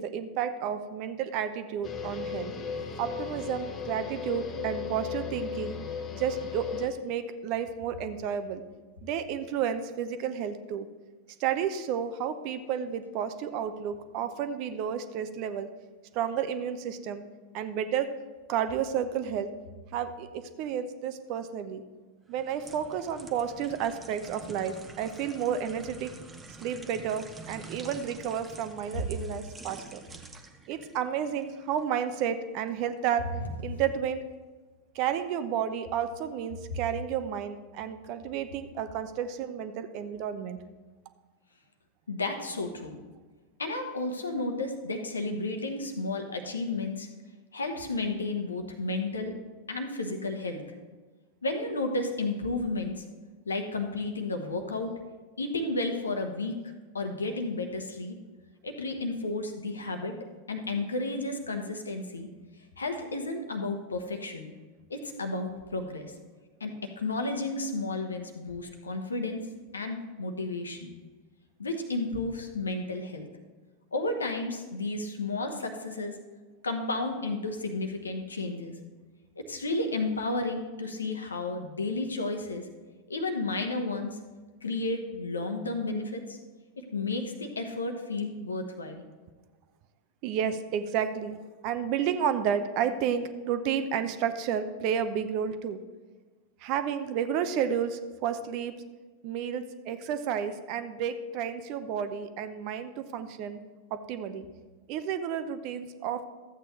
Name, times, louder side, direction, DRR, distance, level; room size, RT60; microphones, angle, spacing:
voice 1, 0.0-2.6 3.0-5.8 6.1-8.6 9.0-10.9 11.4-15.7 16.1-17.2 17.5-18.1 18.5-19.5 19.9-21.8 22.3-26.1 26.6-30.0 30.7-33.3 33.6-34.2 34.9-40.6 90.2-95.8 96.6-98.7 99.2-103.6 103.9-104.5 104.9-106.2, right 8 dB, 45° right, 11 dB, 0.6 m, -31 dB
sound 1, 1.8-6.9, left 6 dB, 25° left, 0.9 m, -36 dB
sound 2, 22.3-32.2 32.7-32.9, right 3 dB, 15° right, 0.8 m, -48 dB
voice 2, 42.1-43.0 43.6-47.1 47.5-49.3 49.7-50.6 51.4-53.0 53.5-54.9 55.4-56.6 56.9-58.2 58.6-60.1 60.5-62.3 62.8-64.5 64.9-66.1 66.6-69.4 69.7-70.9 71.6-73.3 73.9-76.2 76.6-78.7 79.4-82.7 83.1-84.2 84.6-86.4 86.8-89.0, left 2 dB, 75° left, 5 dB, 1.0 m, -32 dB
13.5 x 8.3 x 3.1 m, 1.3 s
figure-of-eight pair, 90°, 0 cm